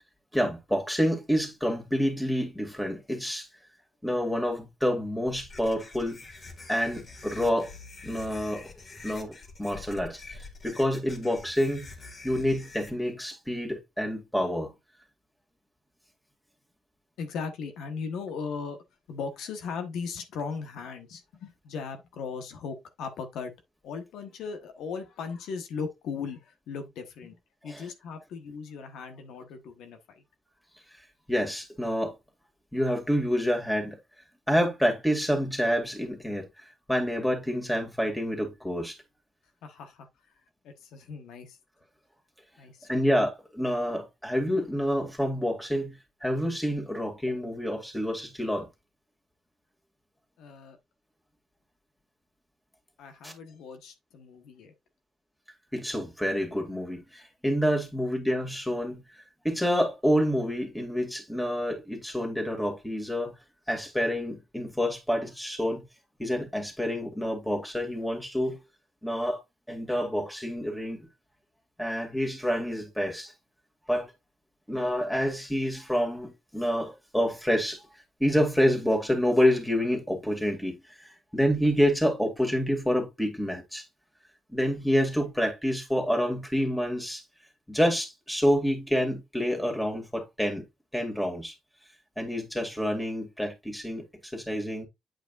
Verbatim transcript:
Yeah, boxing is completely different. It's you know, one of the most powerful and raw no, no martial arts, because in boxing you need technique, speed, and power. Exactly. And you know, uh, boxers have these strong hands: jab, cross, hook, uppercut. All punches, all punches look cool, look different. You just have to use your hand in order to win a fight. Yes, no, you have to use your hand. I have practiced some jabs in air. My neighbor thinks I'm fighting with a ghost. It's a nice, nice And story. yeah, no, have you no from boxing? Have you seen Rocky movie of Sylvester Stallone? Uh, I haven't watched the movie yet. It's a very good movie. In that movie, they have shown it's a old movie in which uh, it's shown that a Rocky is a aspiring. In first part, it's shown he's an aspiring uh, boxer. He wants to uh, enter boxing ring, and he's trying his best. But uh, as he's from uh, a fresh, he's a fresh boxer. Nobody's giving him opportunity. Then he gets an opportunity for a big match. Then he has to practice for around three months just so he can play a round for ten ten rounds. And he's just running, practicing, exercising.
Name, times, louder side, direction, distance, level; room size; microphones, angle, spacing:
voice 1, 0.3-3.5 4.0-6.2 6.7-7.7 8.0-8.7 9.0-11.9 12.2-14.7 27.6-27.8 31.3-32.1 32.7-34.0 34.5-36.5 36.9-39.0 42.9-48.7 53.2-53.3 55.7-59.0 59.4-63.3 63.7-65.8 66.2-68.6 69.0-69.4 69.7-71.1 71.8-73.3 73.9-74.1 74.7-77.8 78.2-83.8 84.5-87.2 87.7-90.6 90.9-91.5 92.2-94.9, equal, 5° left, 2.3 m, -28 dB
sound 1, 5.3-12.9, left 3 dB, 40° left, 2.0 m, -46 dB
voice 2, 17.2-18.8 19.1-23.5 23.8-27.4 27.6-30.2 39.6-40.1 40.6-41.6 42.6-43.1 50.4-50.8 53.0-54.7, left 5 dB, 85° left, 1.2 m, -38 dB
8.8 x 5.0 x 2.5 m
cardioid pair, 90°, 0 cm